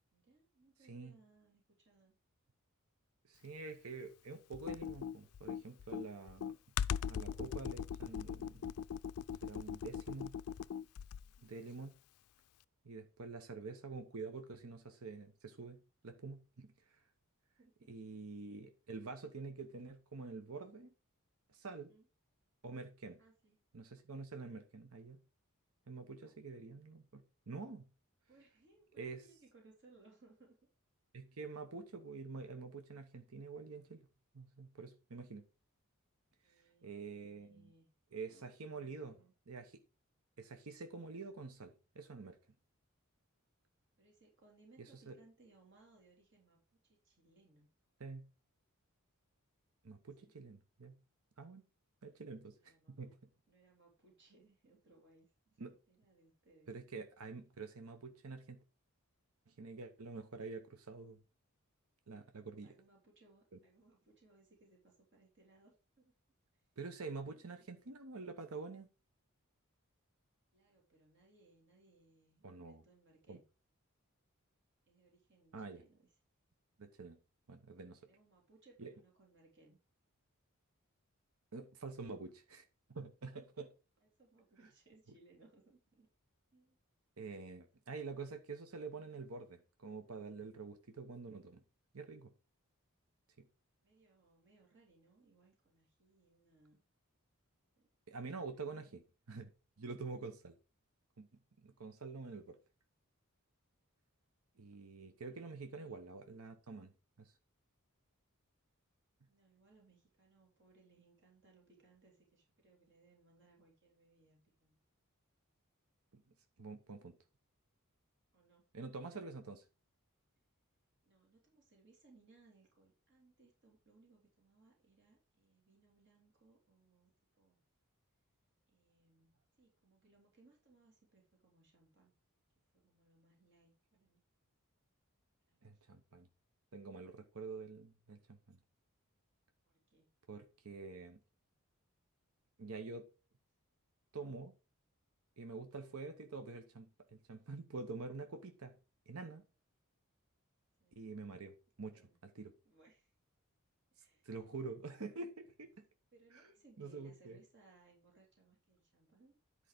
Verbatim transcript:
¿Qué? Nunca Sim, había escuchado. sí, es que es un poco de limón. Por ejemplo, a la, a la copa le echan, será un décimo de limón. Y después la cerveza con cuidado porque si no se hace, se sube la espuma. Y el vaso tiene que tener como en el borde sal Ujú. o merquén. Ah, sí. No sé si conocen el merquén allá. En Mapuche sí No. que deberían, ¿no? No, ¿Por qué? ¿Por qué tiene que es, conocerlo? es que en Mapuche, pues, y el, ma- el Mapuche en Argentina igual y en Chile. No sé, por eso, me imagino. Eh, Eh, es no, ají molido. no. de ají- es ají seco molido con sal. Eso es el merquén. Pero dice Y eso condimento se... picante y ahumado de origen mapuche chileno. eh, Mapuche chileno, ¿ya? Ah, bueno, es chileno entonces. No, mapu no era mapuche de otro país. No, Era de pero ustedes. es que hay, pero si hay mapuche en Argentina, imaginé que a lo mejor había cruzado la, la cordillera. ¿Algún mapuche, algún mapuche va a decir que se pasó para este lado? Pero si hay mapuche en Argentina o en la Patagonia, Claro, pero nadie, nadie o inventó no. el merquén. O- Es de origen ah, ya, chileno, dice. de chileno. Bueno, es de nosotros. Tenemos mapuche, pero Le- no con merquén. eh, falso mapuche. Esos mapuches chilenos. Eh, ah, y la cosa es que eso se le pone en el borde, como para darle el regustito cuando lo tomo. Y es rico, sí. Medio, medio rari, ¿no? Igual con ají y una... A mí no me gusta con ají. Yo lo tomo con sal. Con, con sal no en el borde. Y creo que los mexicanos igual la, la toman. Eso. No, igual a los mexicanos pobres les encanta lo picante, así que yo creo que le deben mandar a cualquier bebida picante. Buen, buen punto. ¿O no? ¿Y no tomas cerveza entonces? No, no tomo cerveza ni nada de alcohol. Antes to- lo único que tomaba era eh, vino blanco o tipo... eh, sí, como que lo que más tomaba siempre fue como champán, que fue como lo más light para mí. El champán. Tengo malos recuerdos del, del champán. ¿Por qué? Porque ya yo tomo y me gusta el fuerte y todo, pero el champa- el champán puedo tomar una copita enana Sí. y me mareo mucho al tiro. Bueno, Te lo juro. pero ¿no dicen No sé que la por qué. cerveza emborracha más que el champán?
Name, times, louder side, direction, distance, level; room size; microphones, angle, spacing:
voice 1, 0.0-2.2 11.2-11.6 17.6-17.9 21.9-22.1 23.2-23.6 26.1-26.3 28.3-30.6 31.2-31.4 36.4-37.9 38.3-39.3 44.0-47.7 50.2-50.3 52.6-53.1 53.5-56.7 62.2-66.1 66.9-67.6 70.5-73.4 74.9-76.1 78.0-79.8 84.0-86.1 86.5-86.8 93.8-96.8 97.8-97.9 98.3-98.9 105.2-106.0 109.3-114.8 118.3-118.6 119.1-119.3 121.0-127.1 127.4-127.6 128.7-132.1 132.7-134.2 135.5-135.6 139.7-140.1 150.8-151.0 152.0-152.2 152.6-153.1 153.9-154.3 156.1-159.4, right 3 dB, 55° right, 3.5 m, -67 dB
voice 2, 3.3-6.5 7.1-8.7 9.4-10.4 11.4-12.0 12.8-16.7 17.9-20.9 21.5-21.9 22.6-23.2 23.7-25.2 25.9-27.9 29.0-29.2 31.1-34.1 34.3-35.4 36.8-37.7 38.1-39.2 39.5-39.8 40.4-42.4 44.8-45.1 48.0-48.3 49.8-51.0 51.4-51.6 52.0-53.1 55.6-55.7 56.7-58.6 59.5-61.2 62.1-62.7 66.8-68.9 72.4-72.8 73.3-73.4 75.5-75.8 76.8-77.2 77.5-78.0 78.8-78.9 81.5-83.7 87.2-91.6 91.9-92.3 93.4-93.5 98.1-99.0 99.3-99.5 99.8-100.6 101.2-101.3 101.6-102.6 104.6-107.3 116.1-116.2 116.6-117.2 118.7-119.6 135.6-136.3 136.7-138.6 140.3-141.2 142.6-143.1 144.1-144.5 145.4-148.7 149.1-149.4 151.0-151.5 151.8-152.0 152.3-152.5 154.2-155.7 156.8-157.4, right 4 dB, 80° right, 0.9 m, -47 dB
Computer keyboard, 4.5-11.4, left 8 dB, 85° left, 0.4 m, -40 dB
10.5 x 4.9 x 5.1 m
head